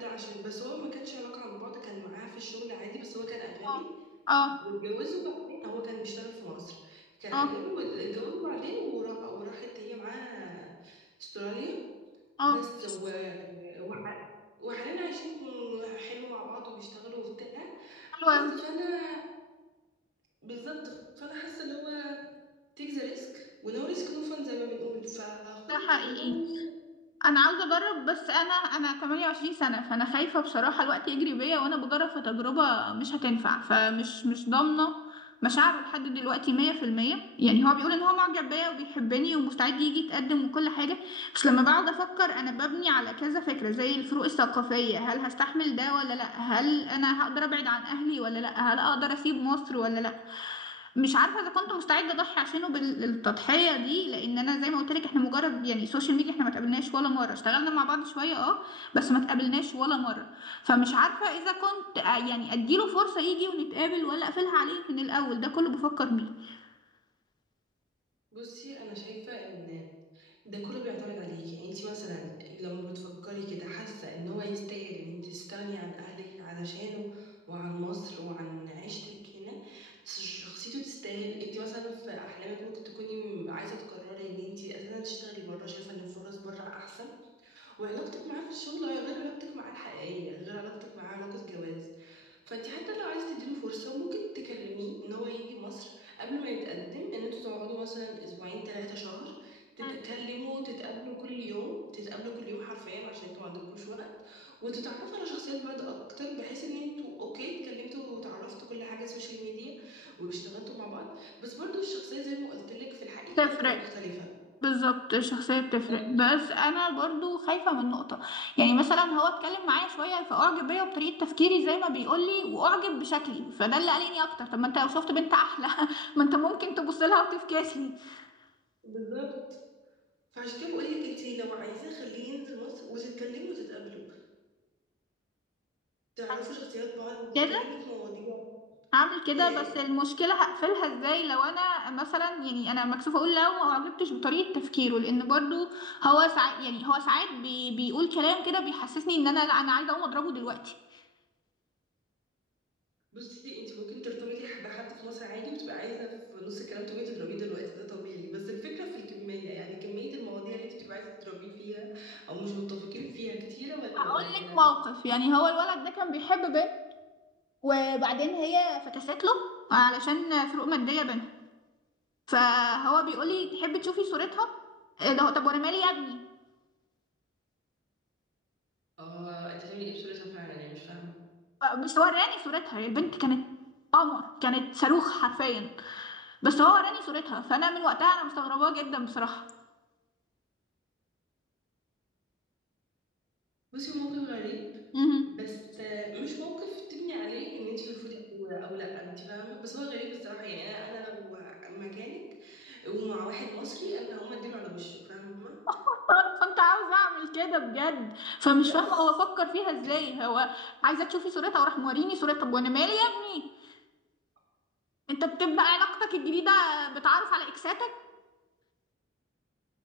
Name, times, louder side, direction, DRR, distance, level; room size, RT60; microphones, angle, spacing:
voice 1, 0.0-3.8 4.6-11.8 12.4-14.2 14.6-19.2 20.4-22.2 22.8-26.6 68.3-69.9 70.1-87.1 87.4-114.3 115.9-116.0 128.8-129.3 130.3-134.2 136.2-138.4 139.3-139.6 153.1-164.6 174.1-174.3 179.0-181.1 193.7-194.6 195.2-205.6 208.6-208.8, right 1 dB, 85° right, 0 dB, 3.3 m, -39 dB
voice 2, 18.1-18.5 25.7-26.3 27.2-66.6 99.8-99.9 113.4-113.8 114.6-128.3 137.3-137.6 138.9-150.7 163.9-166.7 167.6-169.4 169.7-171.3 172.3-174.5 175.0-176.2 181.6-183.4 183.9-189.4 194.9-195.3 205.7-213.4 215.1-217.9, left 4 dB, 25° left, 11 dB, 0.4 m, -27 dB
11.5 x 9.0 x 5.8 m, 1.2 s
head